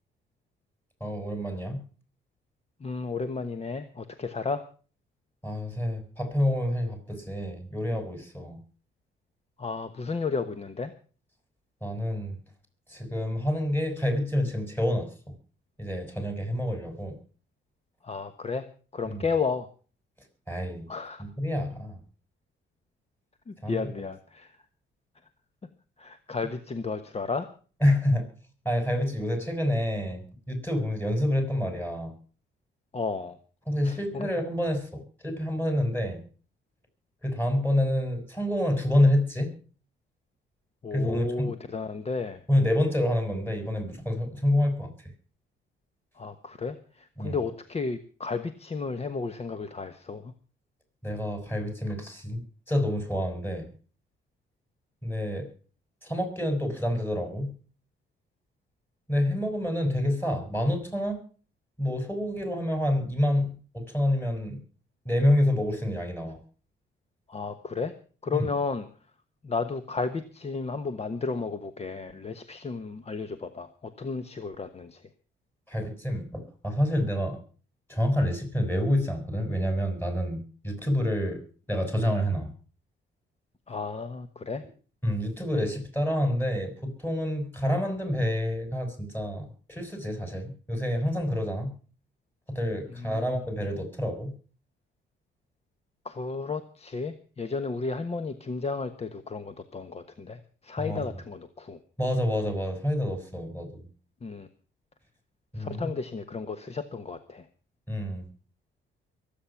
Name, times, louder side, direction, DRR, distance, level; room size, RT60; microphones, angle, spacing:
voice 1, 1.0-1.8 5.4-8.6 11.8-12.4 12.9-15.1 15.8-17.1 19.1-19.3 20.5-20.9 21.2-22.0 23.6-23.8 27.8-28.3 28.6-32.1 33.7-36.2 37.2-39.5 40.9-41.5 42.5-44.9 47.2-47.4 51.0-52.4 52.7-53.7 55.0-55.5 56.0-57.5 59.1-61.2 61.8-64.6 65.0-66.4 68.3-68.5 75.7-77.4 77.9-81.4 81.7-82.5 85.0-91.7 92.5-94.3 100.8-101.0 102.0-103.9 105.5-105.9 107.9-108.2, left 1 dB, 10° left, 6 dB, 6.3 m, -28 dB
voice 2, 2.8-4.6 9.6-10.9 18.0-18.7 18.9-19.7 20.9-21.2 23.5-24.5 26.0-27.5 32.9-33.4 33.8-34.3 40.8-42.4 46.2-50.3 67.3-67.9 68.2-68.9 69.4-75.0 83.7-84.6 93.0-93.4 96.0-101.8 104.2-104.5 105.5-107.5, left 4 dB, 30° left, 10 dB, 1.2 m, -33 dB
23.0 x 8.8 x 5.9 m, 0.40 s
cardioid pair, 90°, 20 cm